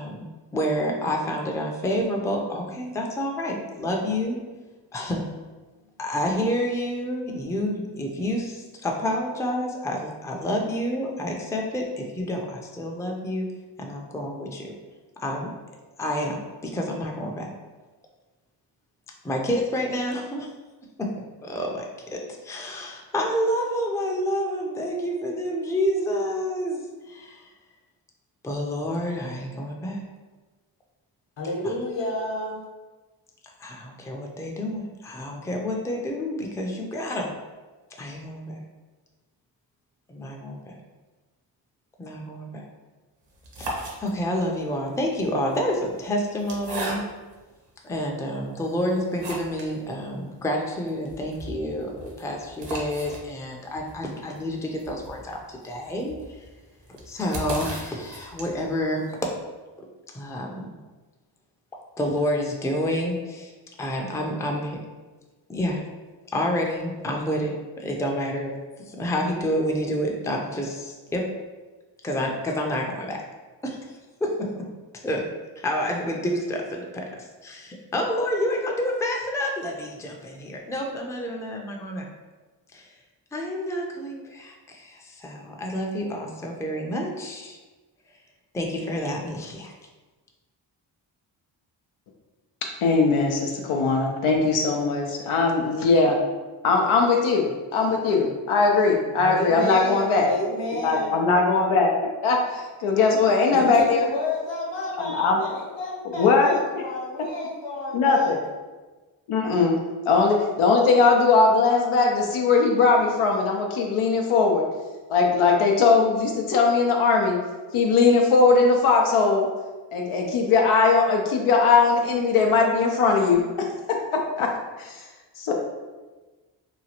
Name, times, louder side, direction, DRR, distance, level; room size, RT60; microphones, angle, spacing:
voice 1, 0.0-4.4 4.9-5.2 6.0-13.5 13.8-14.7 15.2-15.5 16.0-17.5 19.2-20.5 21.0-21.1 21.4-21.9 22.1-26.8 27.1-27.5 28.4-30.0 33.6-37.3 38.0-38.6 40.1-40.8 42.0-42.7 43.6-47.0 47.8-56.4 56.9-59.3 59.8-59.9 60.1-60.7 62.0-63.5 63.8-64.8 65.5-65.8 66.3-68.5 68.9-71.3 72.0-73.2 73.6-73.8 74.2-74.7 75.0-75.2 75.6-82.1 82.7-82.9 83.3-87.6 88.5-89.7, equal, 5° left, 0 dB, 0.5 m, -29 dB
voice 2, 31.4-32.6 99.2-101.1 103.5-108.4, left 2 dB, 60° left, -2 dB, 0.9 m, -30 dB
sound 1, 43.3-44.5 45.4-47.4 48.0-48.1 48.6-49.8 50.1-50.2 50.4-50.5 50.9-58.8, right 1 dB, 60° right, 0.9 m, -37 dB
voice 3, 92.8-96.2 96.6-100.3 100.8-101.9 102.2-104.1 105.1-105.4 106.2-106.8 107.9-108.4 109.3-109.8 110.1-114.6 115.1-117.4 117.7-119.5 119.9-123.7 124.4-124.5 124.8-125.0 125.4-125.5, left 4 dB, 85° left, 1 dB, 0.6 m, -20 dB
3.0 x 2.3 x 2.8 m, 1.2 s
cardioid pair, 50°, 48 cm